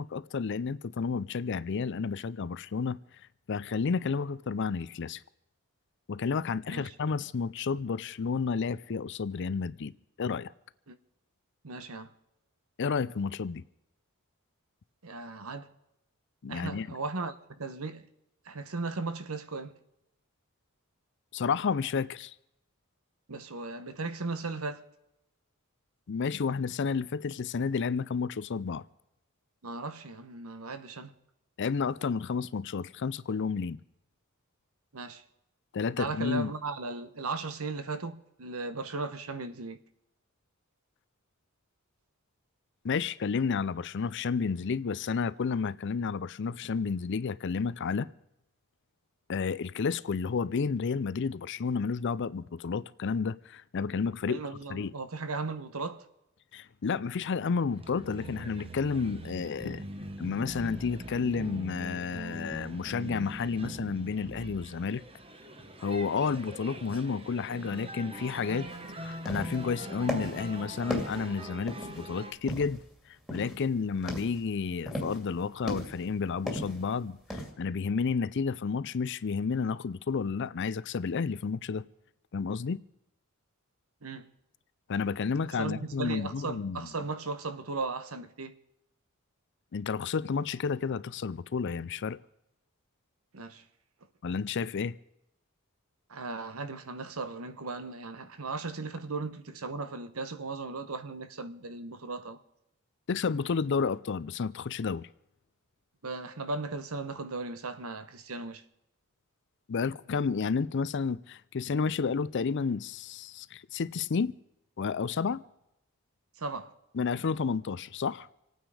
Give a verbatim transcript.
اكتر، لان انت طالما بتشجع الريال انا بشجع برشلونة، فخليني اكلمك اكتر بقى عن الكلاسيكو، واكلمك عن اخر ماشي. خمس ماتشات برشلونة لعب فيها قصاد ريال مدريد. ايه رايك؟ م. ماشي يا عم. ايه رايك في الماتشات دي؟ يا عادي. احنا يعني هو احنا إحنا كسبين. احنا كسبنا اخر ماتش كلاسيكو امتى؟ بصراحة مش فاكر. بس هو بالتالي كسبنا السنه اللي فاتت. ماشي، واحنا السنة اللي فاتت للسنة دي لعبنا كام ماتش قصاد بعض؟ ما اعرفش يا عم، ما بعدش انا. لعبنا اكتر من خمس ماتشات، الخمسة كلهم لينا. ماشي. تلاتة تعالى اكلمك اتنين. بقى على ال- العشر سنين اللي فاتوا لبرشلونه في الشامبيونز ليج. ماشي، كلمني على برشلونة في الشامبيونز ليج، بس انا كل ما هكلمني على برشلونة في الشامبيونز ليج هكلمك على آه الكلاسيكو اللي هو بين ريال مدريد وبرشلونة، ملوش دعوة بقى بالبطولات والكلام ده. انا بكلمك فريق ليه؟ قصاد فريق. هو في حاجه اهم من البطولات؟ لا، مفيش حاجة أمل من البطولات، لكن احنا بنتكلم آه لما مثلا تيجي تتكلم آه مشجع محلي مثلا بين الأهلي والزمالك، هو اه البطولات مهمة وكل حاجة، لكن في حاجات احنا عارفين كويس قوي ان الأهلي مثلا أعلى من الزمالك في بطولات كتير جدا. ولكن لما بيجي في أرض الواقع والفريقين بيلعبوا قصاد بعض، أنا بيهمني النتيجة في الماتش، مش بيهمني أنا آخد بطولة ولا لأ. أنا عايز أكسب الأهلي في الماتش ده. فاهم قصدي؟ امم. فأنا بكلمك بس انا على هذا بالنسبه لي المنظور. اخسر اخسر ماتش واكسب بطوله احسن بكتير. أنت لو خسرت ماتش كده كده هتخسر البطولة، هي مش فارقة. ماشي. ولا أنت شايف إيه؟ آه عادي، ما احنا بنخسر منكم بقى يعني. احنا العشر سنين اللي فاتوا دول انتوا بتكسبونا في الكلاسيكو معظم الوقت، واحنا بنكسب البطولات اهو. تكسب بطولة دوري أبطال بس ما بتاخدش دوري. بقى- احنا بقالنا كذا سنه بناخد دوري من ساعه ما كريستيانو مشي. بقالكوا كام يعني؟ أنت مثلا كريستيانو ماشي بقاله تقريبا س- ست سنين و- أو سبعة. سبعه. من ألفين وتمنتاشر صح؟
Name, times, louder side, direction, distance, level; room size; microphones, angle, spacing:
voice 1, 0.0-3.0 3.5-5.2 6.1-9.9 10.2-10.5 12.8-13.6 16.4-16.9 21.3-22.3 26.1-28.8 31.6-33.8 35.7-36.5 42.8-48.1 49.3-54.4 54.7-54.9 56.5-59.8 60.2-65.0 65.8-68.7 69.0-72.8 73.3-81.8 82.3-82.8 84.9-86.9 89.7-92.2 94.2-95.0 103.1-105.1 109.7-114.3 114.8-115.4 116.9-118.3, left 5 dB, 55° left, 0.5 m, -31 dB
voice 2, 11.6-12.1 15.0-15.7 16.5-18.1 18.4-19.8 23.3-24.9 29.6-31.1 34.9-35.2 36.0-39.8 54.3-56.0 84.0-84.3 85.5-88.6 93.3-93.6 96.1-102.4 106.0-108.6 116.4-116.7, right 3 dB, 75° right, 1.1 m, -37 dB
sound 1, 57.7-72.3, right 1 dB, 25° right, 1.1 m, -42 dB
sound 2, 68.7-68.8 69.1-69.7 70.1-70.5 70.9-72.1 72.5-72.9 73.3-73.6 73.9-74.4 74.9-75.2 75.7-76.1 76.5-76.8 77.3-77.5, equal, ahead, 2.3 m, -36 dB
27.5 x 9.2 x 4.9 m
head